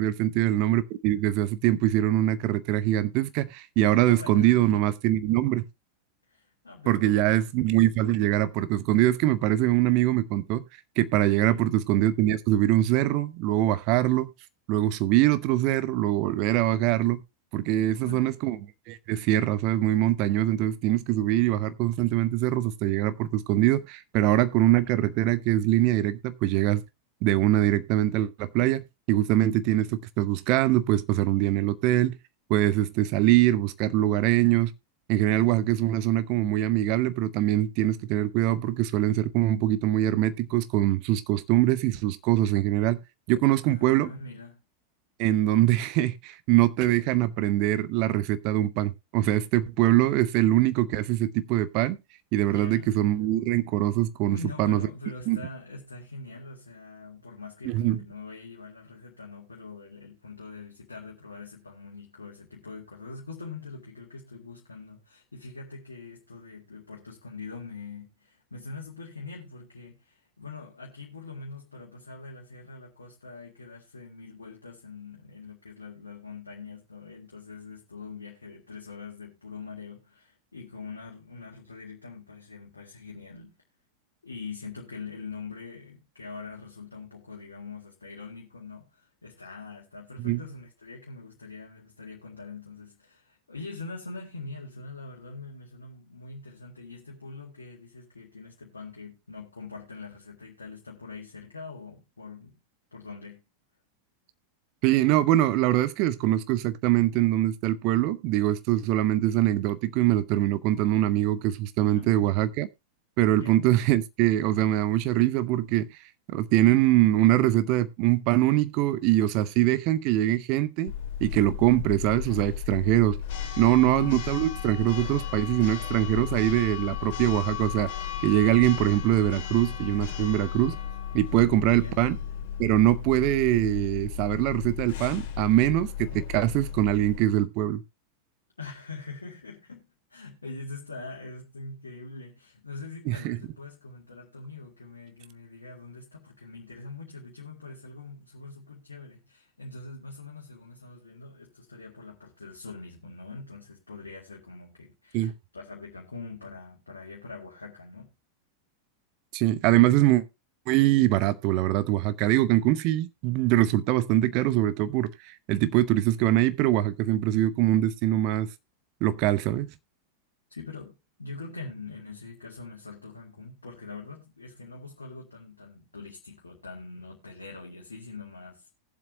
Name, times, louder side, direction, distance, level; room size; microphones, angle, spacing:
voice 1, 0.0-5.6 6.9-10.6 11.0-14.3 14.7-17.2 17.5-18.6 18.9-26.8 27.2-32.2 32.5-34.7 35.1-43.0 43.3-44.1 45.2-52.0 52.3-54.8 55.3-55.4 57.6-58.0 90.2-90.4 104.8-112.7 113.2-115.9 116.3-120.9 121.2-123.2 123.6-127.9 128.2-130.8 131.1-132.2 132.6-137.8 143.1-143.4 155.1-155.3 159.3-160.2 160.7-168.5 169.0-169.7, right 14 dB, 45° right, 0.8 m, -23 dB
voice 2, 4.0-4.8 6.3-7.7 11.4-11.7 17.8-18.3 43.6-44.6 52.4-53.0 53.3-53.5 54.3-83.5 84.2-102.6 102.9-103.4 111.9-112.4 113.3-113.6 123.8-124.2 131.7-132.0 138.6-158.1 170.5-178.7, left 3 dB, 75° left, 2.0 m, -43 dB
Church bell, 120.9-137.2, left 8 dB, 50° left, 2.7 m, -34 dB
19.5 x 7.6 x 2.2 m
figure-of-eight pair, 90°, 0 cm